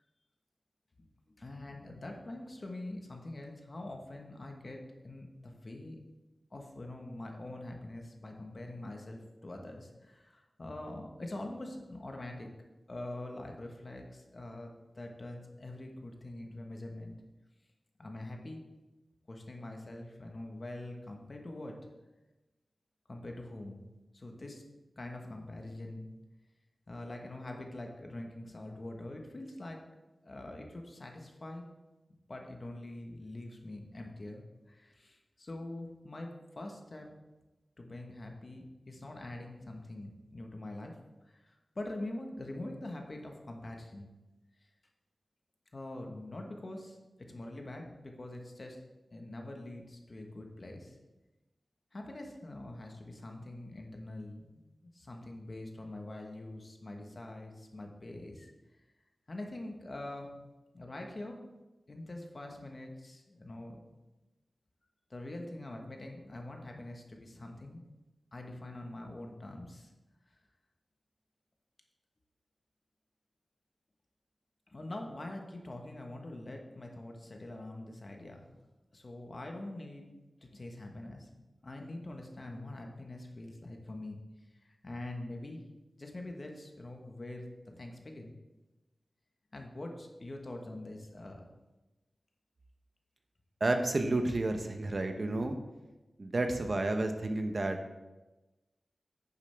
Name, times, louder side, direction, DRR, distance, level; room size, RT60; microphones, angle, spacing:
voice 1, 1.4-6.0 6.5-12.5 12.9-17.1 18.0-18.6 19.3-21.8 23.1-23.8 24.1-24.6 25.0-26.1 26.9-29.8 30.2-31.7 32.3-37.1 37.8-41.0 41.2-44.1 45.7-48.8 49.1-51.0 51.9-58.5 59.3-60.4 60.7-61.5 61.9-63.8 65.1-67.8 68.3-69.9 70.3-70.4 74.7-78.5 78.9-80.1 80.4-81.3 81.6-84.2 84.8-85.6 86.0-88.3 89.5-91.5, left 1 dB, 40° left, 2 dB, 1.3 m, -44 dB
voice 2, 93.6-95.6 96.2-97.9, right 2 dB, 45° right, 5 dB, 0.8 m, -31 dB
9.9 x 6.9 x 3.5 m, 1.1 s
wide cardioid pair, 95°, 0 cm